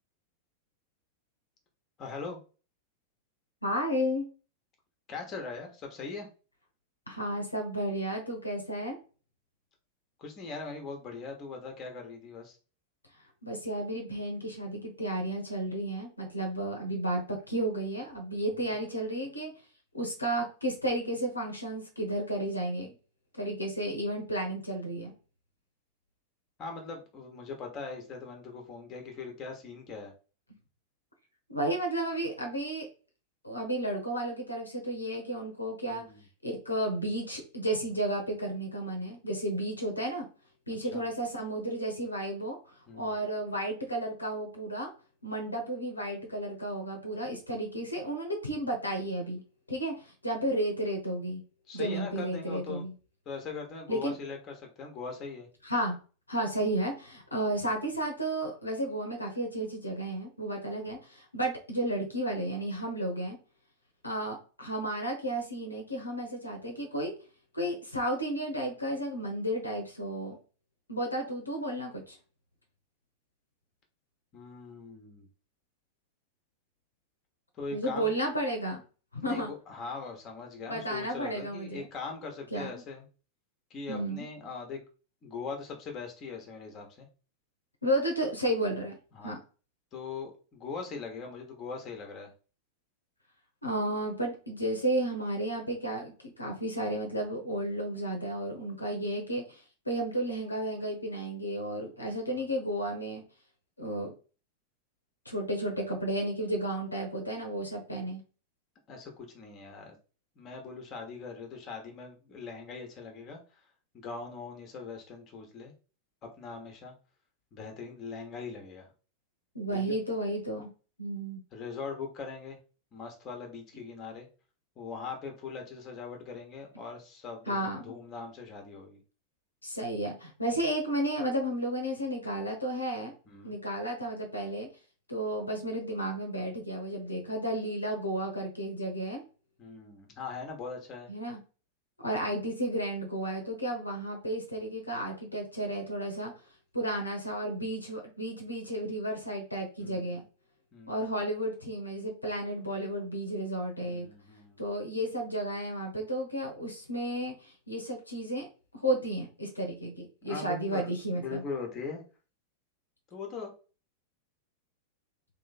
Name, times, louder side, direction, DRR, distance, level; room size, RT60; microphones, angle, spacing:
voice 1, 2.0-2.4 5.1-6.3 10.2-12.6 18.5-18.7 26.6-30.1 35.9-36.2 40.9-41.1 42.9-43.2 51.7-52.8 53.2-55.5 74.3-75.3 77.6-78.1 79.2-83.1 83.7-84.8 85.2-87.1 89.1-89.4 89.9-92.3 108.9-110.0 110.4-113.6 113.9-115.7 116.2-116.9 117.5-118.9 119.7-120.0 121.5-122.6 122.9-124.3 124.8-129.0 133.3-133.5 139.6-141.1 149.8-150.1 150.7-151.0 153.8-154.6 160.2-162.0 163.1-163.5, left 4 dB, 30° left, 2 dB, 1.2 m, -41 dB
voice 2, 3.6-4.3 7.1-9.0 13.4-19.5 19.9-22.9 23.4-25.1 31.5-32.8 33.4-36.0 36.4-40.2 40.7-42.6 43.0-44.9 45.2-49.4 49.7-51.4 51.7-52.9 53.9-54.2 55.6-56.0 56.3-63.4 64.0-67.1 67.5-70.4 70.9-72.2 77.7-78.8 79.2-79.5 80.7-81.8 82.5-82.7 83.9-84.2 87.8-88.9 89.2-89.4 93.6-99.6 99.8-103.2 103.8-104.1 105.2-108.2 119.5-120.7 121.0-121.4 127.5-128.0 129.6-133.1 133.4-134.7 135.1-139.2 141.1-141.4 142.0-146.3 146.7-150.2 150.9-154.1 154.6-158.5 158.8-161.4, right 1 dB, 85° left, 2 dB, 1.0 m, -32 dB
3.1 x 3.1 x 4.1 m, 0.35 s
figure-of-eight pair, 90°, 0 cm